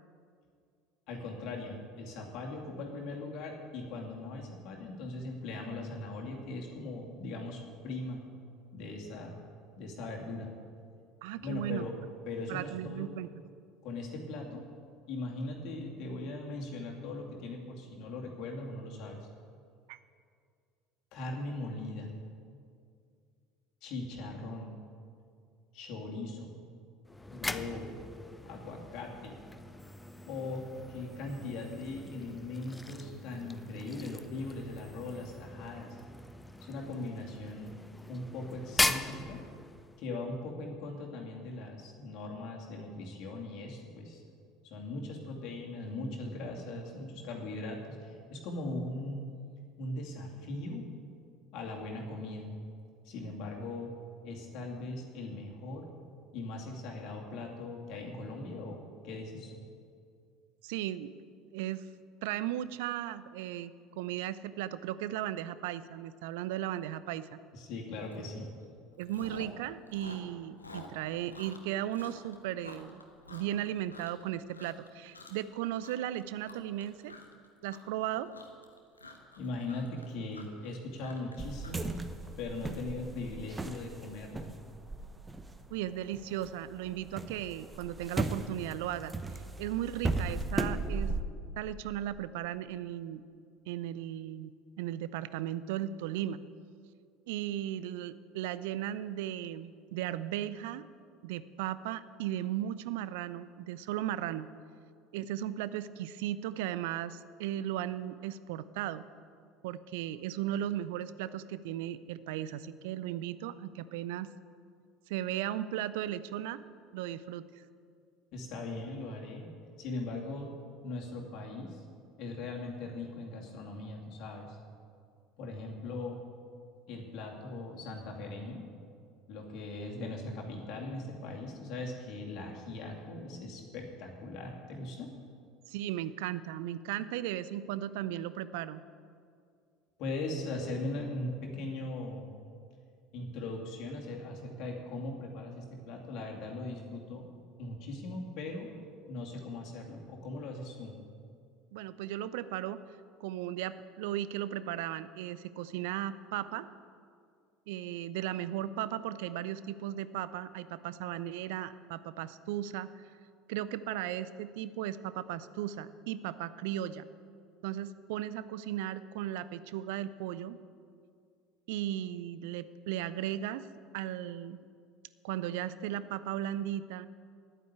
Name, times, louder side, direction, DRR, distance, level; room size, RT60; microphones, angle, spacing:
voice 1, 1.1-8.2 8.7-9.4 9.8-10.5 11.4-11.9 12.3-13.1 13.8-14.7 15.1-19.2 21.1-22.1 23.8-24.7 25.7-26.5 27.3-27.9 28.4-29.4 30.3-36.0 36.6-37.7 38.1-39.4 40.0-44.2 44.6-49.2 49.8-50.9 51.5-52.5 53.0-53.9 54.2-55.9 56.3-59.6 67.5-68.5 79.4-82.0 82.4-84.5 118.3-119.5 119.8-120.5 120.8-121.8 122.2-124.6 125.4-126.2 126.9-128.6 129.3-135.1 140.0-142.3 143.1-147.3 147.6-148.7 149.1-150.9, left 2 dB, 50° left, 0 dB, 2.5 m, -40 dB
voice 2, 11.2-11.8 12.5-13.3 19.9-20.0 60.6-61.1 61.5-61.8 62.2-63.7 64.0-67.4 69.0-73.0 73.3-77.1 77.6-78.3 85.7-89.1 89.6-91.1 91.6-93.2 93.7-94.5 94.8-96.4 97.3-100.8 101.2-104.5 105.1-109.0 109.6-114.3 115.1-116.6 116.9-117.4 135.7-138.8 151.7-152.8 153.2-156.7 157.7-163.0 163.5-167.0 167.6-170.6 171.7-173.7 173.9-174.6 175.2-177.1, right 12 dB, 60° right, 15 dB, 0.5 m, -36 dB
sound 1, 27.0-40.1, left 2 dB, 10° left, 0.6 m, -39 dB
Chewing mastication, 68.1-68.3 68.6-69.6 69.9-74.2 74.5-74.9 75.1-75.5 75.8-82.3, left 3 dB, 85° left, 1.2 m, -50 dB
sound 2, 81.4-86.5 86.8-91.2, right 2 dB, 15° right, 1.0 m, -36 dB
11.0 x 9.5 x 8.4 m, 2.3 s
figure-of-eight pair, 65°, 0 cm